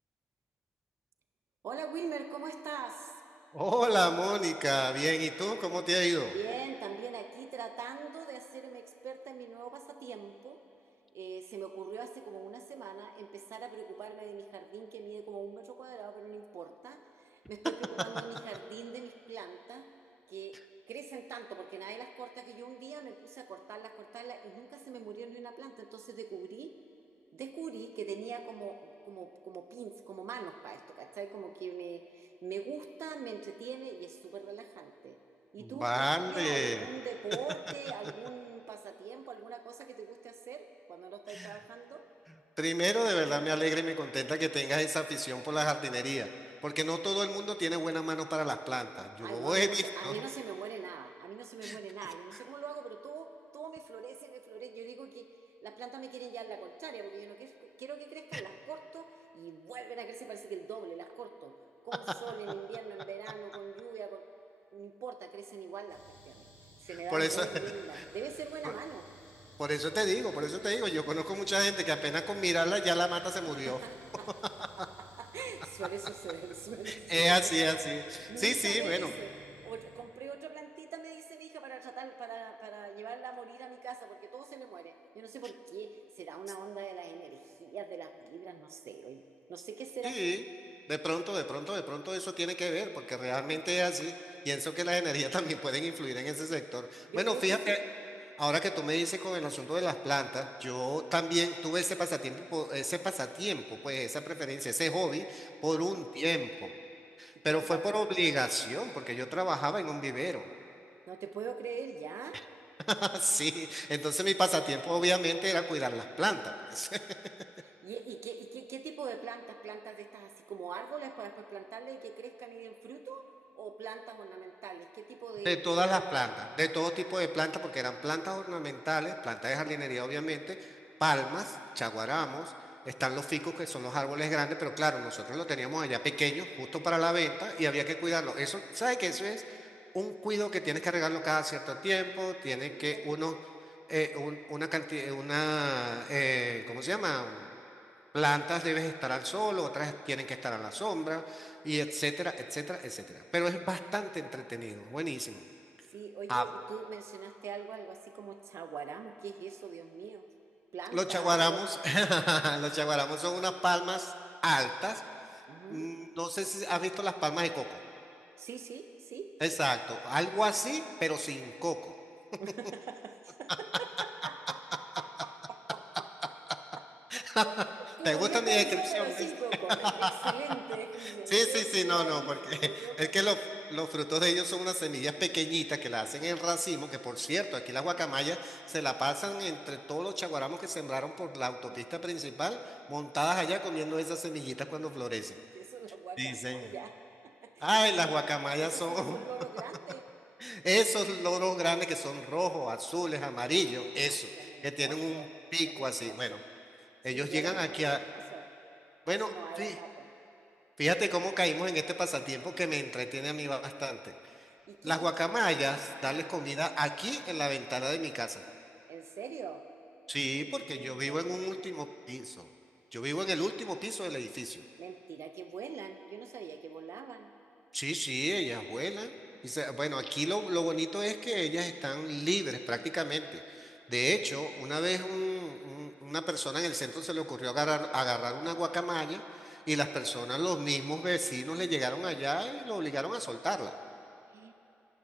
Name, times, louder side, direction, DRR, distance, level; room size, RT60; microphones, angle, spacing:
voice 1, 1.6-3.1 6.3-10.6 11.1-19.9 20.3-20.6 20.9-26.7 27.3-35.2 35.5-42.0 49.2-55.3 55.6-61.6 61.8-64.3 64.7-66.5 66.8-69.1 73.4-74.3 75.0-77.5 78.2-79.3 79.6-89.2 89.5-90.2 97.1-97.8 105.7-106.1 107.5-107.8 111.1-112.4 117.6-126.3 142.7-143.2 155.9-160.3 160.7-161.7 165.5-165.9 168.4-169.3 172.4-176.4 177.4-177.6 178.0-183.5 194.9-195.0 195.5-197.0 197.2-197.9 198.6-200.1 204.0-205.3 205.7-206.4 207.0-208.5 209.1-210.1 214.4-215.1 216.0-216.4 218.9-219.6 220.3-221.7 224.8-227.3 239.7-240.2 244.3-244.5, right 6 dB, 70° right, 8 dB, 0.5 m, -43 dB
voice 2, 3.5-6.3 35.6-36.8 41.3-41.5 42.6-46.3 46.6-50.1 51.6-51.8 58.3-58.4 67.1-67.5 68.0-68.1 68.6-68.7 69.6-73.8 76.9-79.1 90.0-90.4 90.9-94.1 94.5-97.8 98.4-106.7 107.2-110.5 112.9-116.4 116.7-117.0 125.5-130.7 131.0-132.5 132.9-139.7 139.9-143.4 143.9-147.5 148.1-155.4 156.3-156.4 160.9-164.1 164.4-165.0 165.7-167.8 169.4-171.8 177.1-177.4 178.0-179.0 180.0-180.3 181.3-182.2 182.5-183.4 183.7-195.4 196.2-196.7 197.6-199.2 200.4-204.3 204.6-205.2 205.5-206.4 207.0-208.0 209.1-209.3 209.6-209.7 210.8-214.1 214.8-218.4 220.1-222.5 222.9-224.6 227.7-229.1 229.4-243.7, right 1 dB, ahead, 7 dB, 0.4 m, -32 dB
sound 1, 65.9-80.0, right 1 dB, 60° left, 2.5 m, -57 dB
13.0 x 9.6 x 3.5 m, 2.9 s
cardioid pair, 115°, 5 cm